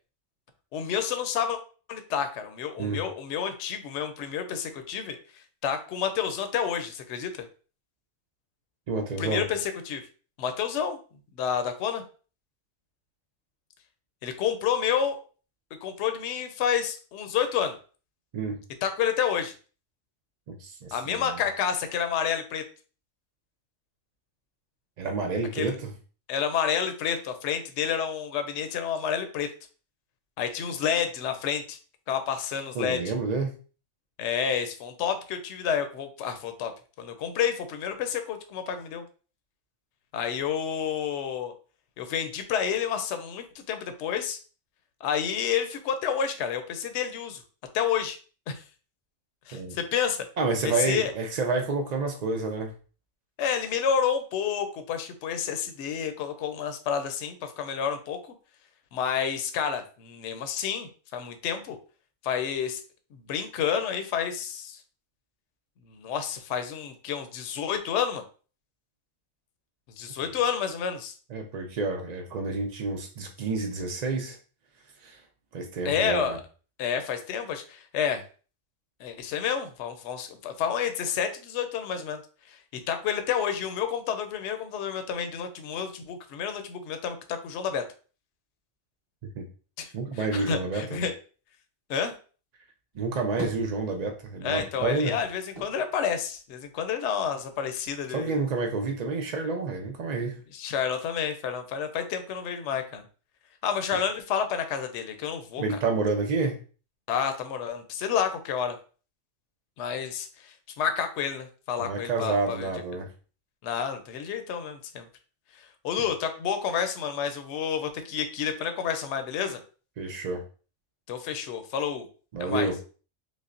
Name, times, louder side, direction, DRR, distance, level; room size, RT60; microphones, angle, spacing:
voice 1, 0.7-1.6 1.9-5.2 5.6-7.3 9.2-10.0 10.4-11.0 11.3-12.0 14.2-15.2 15.8-17.8 18.8-19.5 20.9-22.6 25.5-25.7 26.3-29.5 30.4-31.8 32.1-33.0 34.2-36.7 37.0-39.0 40.1-41.5 42.0-44.4 45.0-47.4 47.7-48.2 48.5-48.6 49.5-50.2 50.6-51.1 53.4-58.3 58.9-61.8 62.2-62.8 63.1-64.8 65.9-68.2 70.0-71.1 75.8-76.4 76.8-78.2 79.0-82.2 82.5-82.6 82.9-87.2 87.4-87.9 89.8-89.9 90.3-91.1 91.9-92.1 94.4-98.4 100.5-103.0 103.6-105.8 107.1-108.8 109.8-112.7 113.6-115.1 115.6-119.6 121.1-122.1 122.4-122.7, left 8 dB, 70° left, 7 dB, 0.8 m, -29 dB
voice 2, 8.9-9.5 18.3-18.6 20.5-21.4 25.0-25.9 32.7-33.6 49.5-49.8 50.4-52.7 71.3-74.4 75.0-75.2 75.5-76.4 89.2-89.5 89.9-91.0 92.9-95.2 98.1-100.4 105.6-106.6 111.8-113.1 120.0-120.4 122.3-122.8, right 3 dB, 85° right, 4 dB, 0.3 m, -29 dB
sound 1, 92.9-94.4 94.7-97.1 97.5-98.4, right 2 dB, 30° right, 1.1 m, -43 dB
5.3 x 2.0 x 2.5 m, 0.38 s
omnidirectional pair, 1.3 m